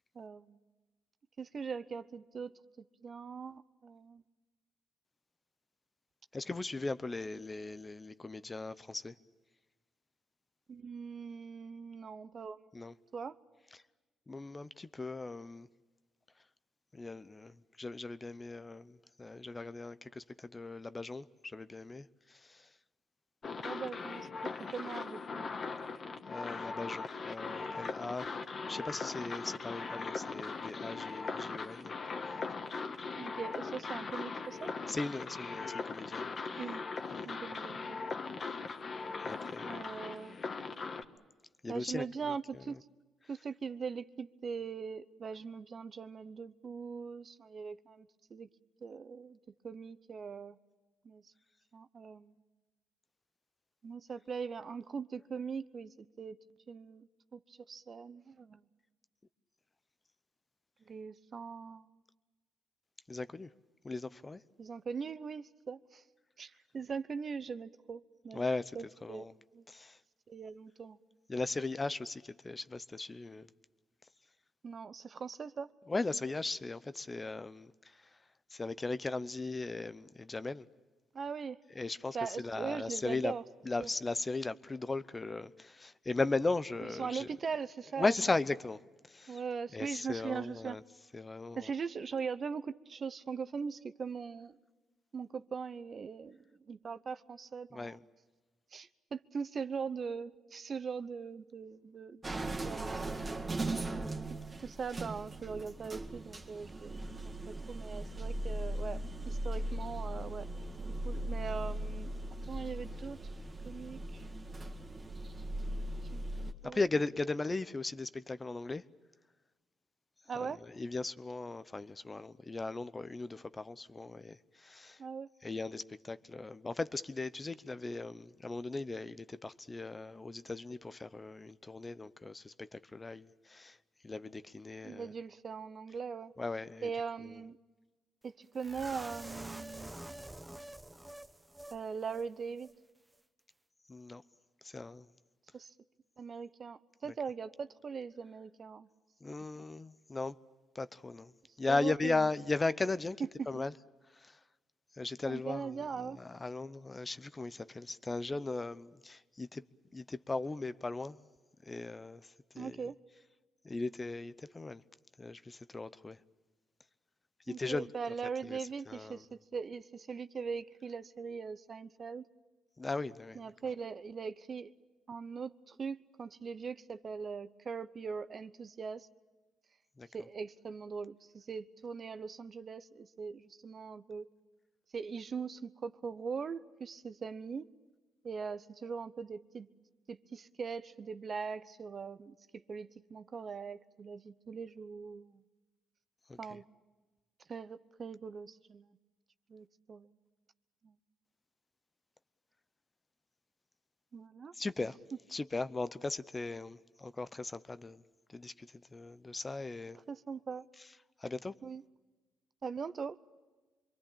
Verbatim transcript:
Euh, Qu'est-ce que j'ai regardé d'autre de bien? Euh, Est-ce que vous suivez un peu les, les, les- les comédiens français? hmm, non, pas vraiment. Non? Toi? Bon, un petit peu. euh, il y a, euh, j'avais j'avais bien aimé. Euh, euh, j'avais regardé un- quelques spectacles de Labajon, j'avais bien aimé. Ah bah non, c'était comment avec Euh, Labajon, euh, L A. Je sais pas si c'est c'est pareil ou pas, mais c'est B A G J O N. Ok, et ça c'est un comique français? C'est une, c'est une, c'est une comédienne. Une, Euh, une comédienne, ok. et après, euh, Euh, il y avait bah, aussi un j'aimais bien un comique. peu tous euh, tous ceux qui faisaient l'équipe des... Bah, j'aimais bien Jamel Debbouze, enfin, il y avait quand même toutes ces équipes de, de comiques. Euh, mais c'est- enfin, euh, comment ça s'appelait? Il y avait un groupe de comiques où ils étaient toute une troupe sur scène. euh, les, in- Les Inconnus ou Les Enfoirés? les inconnus, oui, c'est ça. Les inconnus, j'aimais trop. Ouais, Ouais, ouais, ça c'était trop c'était marrant. c'était il y a longtemps. Il y a la série H aussi qui était, je sais pas si t'as suivi. mais- Non, c'est français ça? Ouais, la série H, c'est en fait c'est euh, c'est avec Eric et Ramsey et, et Jamel. Ah oui, Et je pense que bah, c'est je- la, ouais, la je les série la, adore, c'est la, sûr. c'est la série la plus drôle que. Et même maintenant, Ils sont je, à je- l'hôpital, c'est Ouais, ça? c'est ça, exactement. Ouais, ouais, Et oui, je me c'est souviens, je me vraiment, souviens. euh, c'est Mais vraiment. c'est juste, je regarde pas beaucoup de choses francophones parce que comme mon, mon copain il, il parle pas français, ben, Ouais. en fait, tous ces genres de, tout ce genre de, de, de, comment dire, de, tout ça, ben, je le regarde pas avec lui, donc euh, je, je n'y pense pas trop. Mais c'est vrai que, ouais, historiquement, euh, ouais, c'était cool. Mais euh, attends, il y avait d'autres comiques qui me viennent pas Après, il y a Gad, Gad Elmaleh, il fait aussi des spectacles en anglais. Ah ouais? Euh, il vient souvent, enfin, il vient souvent à Londres. Il vient à Londres une ou deux fois par an, souvent. Et, Ah ouais? et il y a un des spectacles. euh, bah, en fait, parce qu'il est, tu sais qu'il avait, euh, à un moment donné, il, est- il était parti euh, aux États-Unis pour faire euh, une tournée. Donc, euh, ce spectacle-là, il, il avait décliné. Il a euh, dû le faire en anglais, ouais. Ouais, ouais. Et Et, du coup. euh, et tu connais euh, euh, Larry David? Non, c'est un. Ça, c'est plus américain. Toi, tu D'accord. regardes pas trop les Américains, hein, c'est ça. Hmm, non, pas trop, non. Il y, C'est pas a- il y avait beaucoup, un, non. il y avait un Canadien qui était pas mal. Euh, J'étais allé Un le voir Canadien, ah ouais? euh, à Londres. euh, Je sais plus comment il s'appelle. C'était un jeune. euh, il était, il était pas roux, mais pas loin. Et euh, c'était, Ok, et il était, il était pas mal. Euh, Je vais essayer de te le retrouver. Il était jeune, ok. Bah, en fait. Larry et David, C'était il fait, un. c'est c'est- il- c'est celui qui avait écrit la série euh, Seinfeld. Ah oui, ah oui, Et après, d'accord. il a, il a écrit un autre truc quand il est vieux qui s'appelle euh, Curb Your Enthusiasm. C'est D'accord. extrêmement drôle parce que c'est tourné à Los Angeles et c'est justement un peu, c'est, il joue son propre rôle plus ses amis et euh, c'est toujours un peu des petites, des petits sketchs ou des blagues sur euh, ce qui est politiquement correct ou la vie de tous les jours. Ok. Enfin, très, très rigolo si jamais tu peux explorer. Ouais. Voilà. Super, super. Bon, en tout cas, c'était euh, encore très sympa de, de discuter de, de ça et Très sympa. à bientôt. Oui. À bientôt.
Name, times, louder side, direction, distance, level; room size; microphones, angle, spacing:
voice 1, 0.1-0.6 1.4-2.5 3.0-4.2 10.7-12.7 13.1-13.4 23.6-24.3 24.7-25.5 26.0-26.1 33.2-34.7 36.6-36.8 37.2-38.2 39.7-40.4 41.7-42.8 43.3-48.5 48.8-49.4 49.6-50.6 51.0-51.2 51.7-52.4 53.8-56.4 56.7-58.6 60.9-61.9 64.6-66.0 66.4-68.5 68.7-69.3 69.5-69.7 70.3-71.0 74.6-75.7 81.1-81.6 82.1-83.4 83.8-83.9 87.0-88.1 89.3-90.8 91.6-94.6 95.1-98.0 98.7-102.8 104.0-104.1 104.6-107.0 107.2-110.5 111.0-112.1 112.5-113.2 113.6-114.3 116.1-116.3 116.6-116.8 120.3-120.6 125.0-125.3 134.8-136.3 136.8-137.6 138.2-139.9 141.7-142.7 145.5-145.7 146.2-148.9 149.6-149.7 151.7-152.3 153.4-153.6 155.3-156.2 162.6-163.0 167.5-172.2 173.3-174.7 175.1-179.1 180.1-184.3 184.9-187.7 188.2-189.7 190.1-195.4 196.4-196.6 197.5-199.0 199.5-200.1 200.8-200.9 204.1-204.5 210.1-210.7 211.6-211.8 212.6-213.2, right 5 dB, 45° right, 0.8 m, -41 dB
voice 2, 6.3-9.1 12.7-12.9 14.3-15.7 16.9-22.7 26.3-28.3 28.7-31.9 34.9-36.3 37.1-37.3 39.2-39.8 41.6-42.3 63.1-63.5 63.8-64.4 68.3-68.8 69.0-69.3 69.7-70.0 71.3-73.5 75.9-78.1 78.5-80.7 81.8-83.3 83.6-87.3 88.0-88.8 89.1-89.4 89.7-90.8 91.1-91.7 97.7-98.0 116.7-118.8 120.4-125.0 125.4-133.8 134.0-135.1 136.4-136.9 137.2-137.4 143.9-144.2 144.6-145.1 149.2-150.4 150.7-151.3 151.6-153.7 154.1-154.4 155.0-155.8 156.2-159.6 159.9-161.2 161.6-162.8 163.6-164.8 165.2-166.2 167.5-167.9 168.4-168.6 168.9-169.2 172.8-173.4 180.0-180.1 196.3-196.6 204.5-205.0 205.3-208.0 208.3-210.0 211.2-211.5, left 3 dB, 25° left, 0.7 m, -38 dB
Chirping Machine Loop, 23.4-41.0, left 4 dB, 45° left, 1.6 m, -40 dB
sound 1, 102.2-116.5, right 1 dB, 30° right, 2.1 m, -39 dB
sound 2, 138.6-141.8 142.1-142.2 142.6-142.7, right 1 dB, 10° right, 1.1 m, -47 dB
25.5 x 23.0 x 8.7 m
cardioid pair, 85°, 0 cm